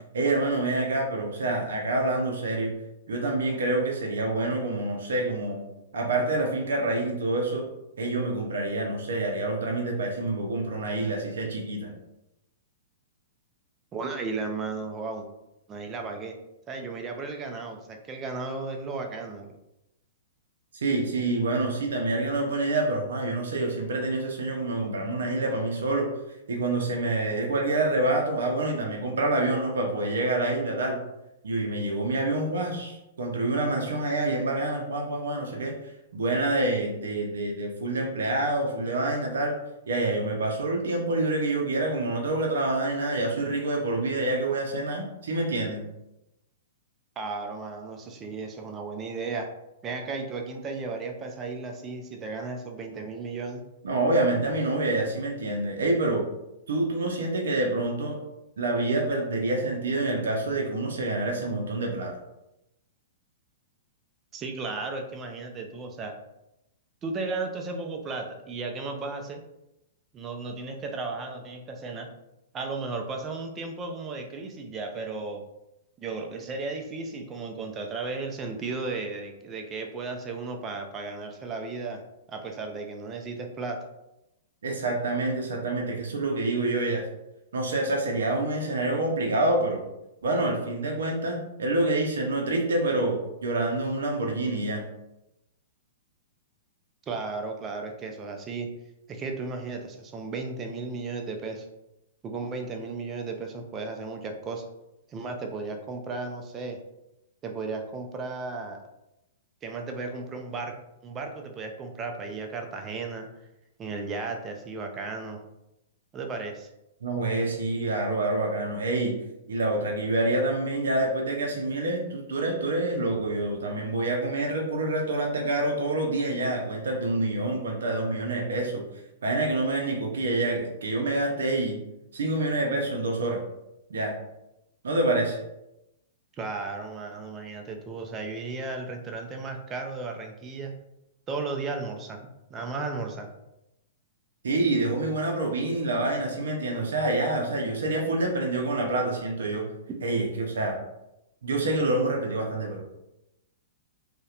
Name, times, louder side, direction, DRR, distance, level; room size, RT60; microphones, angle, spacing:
voice 1, 0.1-2.7 3.1-5.6 5.9-7.7 8.0-11.9 20.7-26.1 26.5-31.0 31.4-35.7 36.1-39.5 39.9-45.8 53.8-56.2 56.7-58.2 58.6-62.1 84.6-87.1 87.5-89.8 90.2-94.8 117.0-119.2 119.5-128.8 129.2-131.8 132.1-133.4 133.9-134.1 134.8-135.4 144.4-149.6 150.0-150.8 151.4-152.9, right 2 dB, 80° right, 0 dB, 0.5 m, -27 dB
voice 2, 13.9-15.3 15.7-16.3 16.7-19.5 47.2-49.5 49.8-53.6 64.3-66.2 67.0-69.4 70.1-72.1 72.5-75.4 76.0-82.0 82.3-83.8 97.1-98.7 99.1-101.7 102.2-104.6 105.1-106.8 107.4-108.8 109.6-110.8 111.0-113.3 113.8-115.4 116.1-116.7 136.4-140.7 141.3-142.2 142.5-143.3, right 3 dB, 25° right, 3 dB, 0.4 m, -34 dB
2.7 x 2.1 x 2.4 m, 0.90 s
hypercardioid pair, 130°, 0 cm